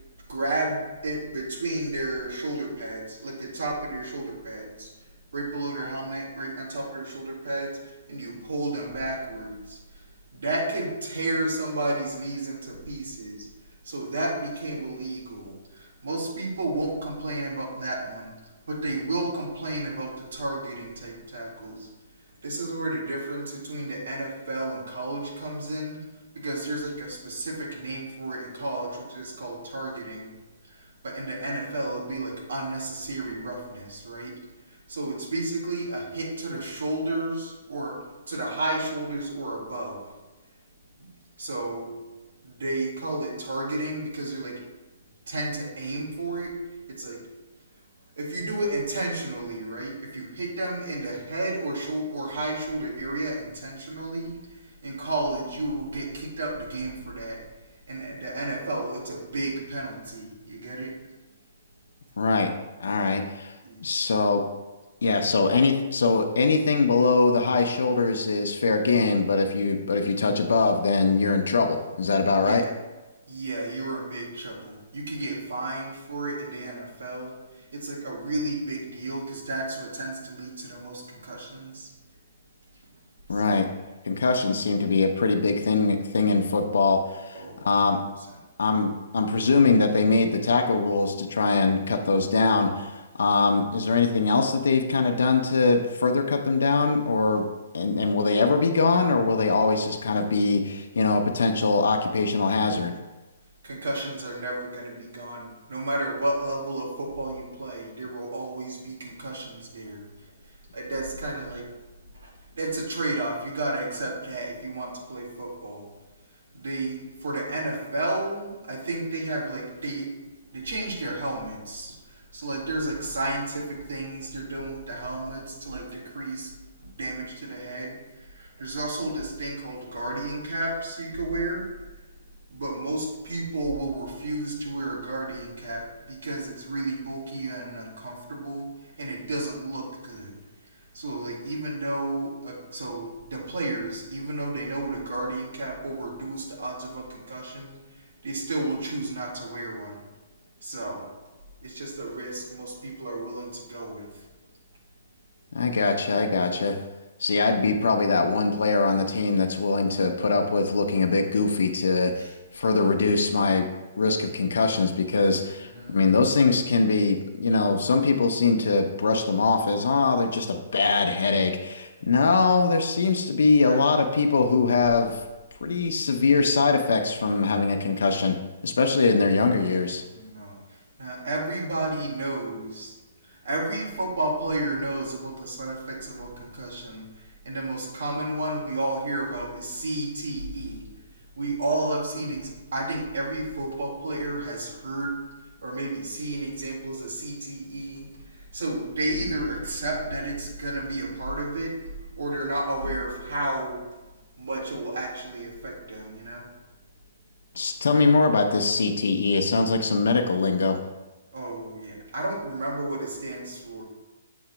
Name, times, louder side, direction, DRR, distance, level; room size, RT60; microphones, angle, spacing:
voice 1, 0.3-4.9 5.3-10.0 10.3-13.5 13.8-21.9 22.4-26.0 26.3-30.3 30.7-34.4 34.6-38.0 38.3-40.0 41.0-41.1 41.4-42.0 42.4-44.6 45.3-47.2 48.1-57.4 57.7-60.9 63.6-63.8 72.3-72.7 73.3-81.9 83.3-83.6 87.3-87.9 88.3-88.4 103.6-111.7 112.1-115.9 116.5-120.1 120.5-126.5 126.8-131.7 132.5-140.4 140.7-150.0 150.6-151.1 151.6-154.2 162.2-162.3 165.7-166.0 173.6-173.9 180.1-183.0 183.2-195.2 195.6-203.9 204.4-206.5 211.3-213.8, right 2 dB, 80° right, -2 dB, 2.0 m, -32 dB
voice 2, 62.2-62.5 62.8-63.5 63.8-64.4 65.0-72.6 83.3-83.7 84.0-88.0 88.6-97.4 97.7-102.9 155.5-156.8 157.2-162.3 162.5-163.6 164.0-175.2 175.6-178.4 178.6-180.0 207.5-210.8, left 4 dB, 85° left, 4 dB, 0.7 m, -22 dB
7.1 x 3.0 x 5.7 m, 1.1 s
hypercardioid pair, 165°, 0 cm